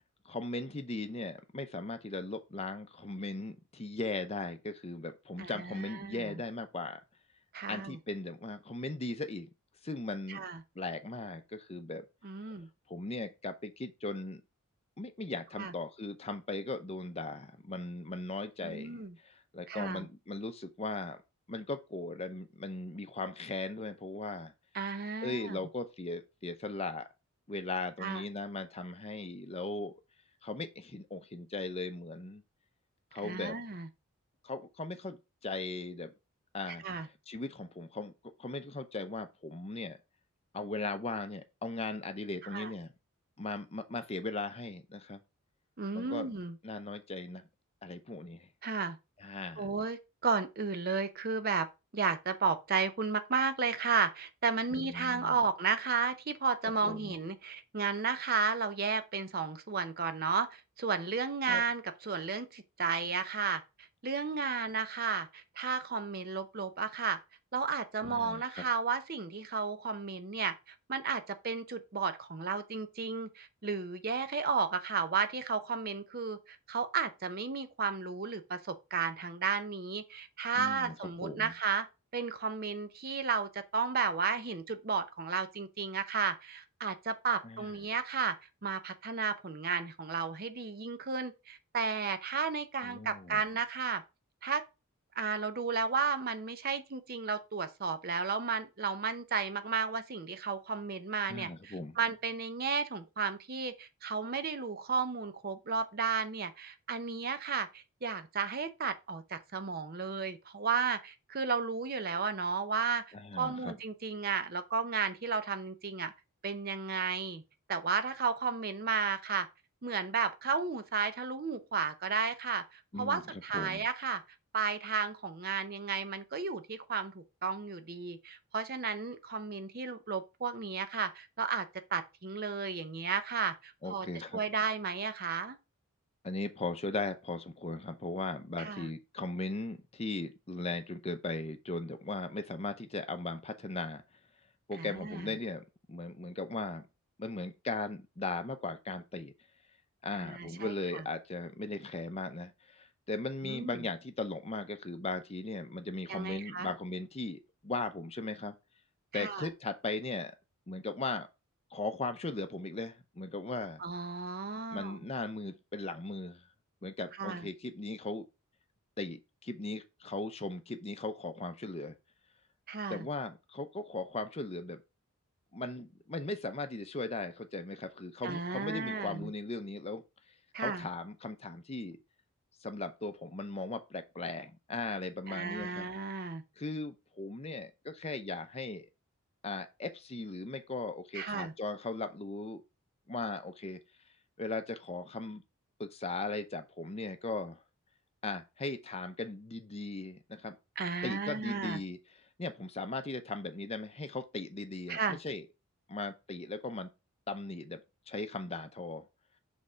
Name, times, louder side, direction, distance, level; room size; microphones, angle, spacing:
voice 1, 0.2-7.0 7.7-9.5 9.8-10.4 10.8-12.0 12.9-14.4 15.0-21.2 21.5-24.5 25.2-27.1 27.5-29.9 30.4-32.4 33.1-33.6 34.4-35.2 35.4-36.1 36.5-36.8 37.3-38.1 38.4-40.0 40.5-42.9 43.4-45.2 45.9-46.3 46.6-47.5 47.8-48.5 49.2-49.7 54.7-55.4 56.8-57.1 61.5-61.6 68.0-68.6 80.5-80.9 81.2-81.5 87.4-87.7 92.8-93.4 101.3-102.0 113.1-113.7 122.9-123.8 133.8-134.4 136.2-144.0 144.7-146.9 147.2-149.3 150.0-158.6 159.1-160.3 160.7-161.3 161.7-163.8 164.7-166.5 166.8-168.2 169.0-171.9 172.9-174.8 175.5-180.0 180.6-182.0 182.6-185.9 186.6-188.9 189.4-192.6 193.1-193.8 194.4-195.4 195.8-197.6 198.2-200.6 201.0-202.0 202.4-205.5 205.9-206.9 207.3-207.8 208.1-209.1, left 3 dB, 25° left, 0.6 m, -38 dB
voice 2, 5.4-6.3 7.5-8.0 10.3-10.6 12.2-12.7 15.6-15.7 18.6-19.2 19.7-20.1 24.7-25.6 28.0-28.2 33.2-33.9 36.8-37.1 42.5-42.7 45.8-46.6 48.6-49.0 49.6-51.7 51.9-63.6 64.0-67.2 67.5-81.9 82.1-88.4 88.6-94.0 94.4-94.6 95.2-113.0 113.3-116.1 116.4-117.4 117.7-119.5 119.8-124.2 124.5-131.7 131.9-134.1 134.3-135.6 138.6-138.9 144.7-145.2 150.2-151.0 153.4-153.8 156.1-156.7 159.1-159.5 163.8-165.0 167.2-167.5 172.7-173.0 178.2-179.3 180.5-180.9 185.3-186.4 191.1-191.5 200.8-201.8 204.9-205.2, right 5 dB, 45° right, 0.7 m, -33 dB
5.3 x 3.6 x 5.5 m
head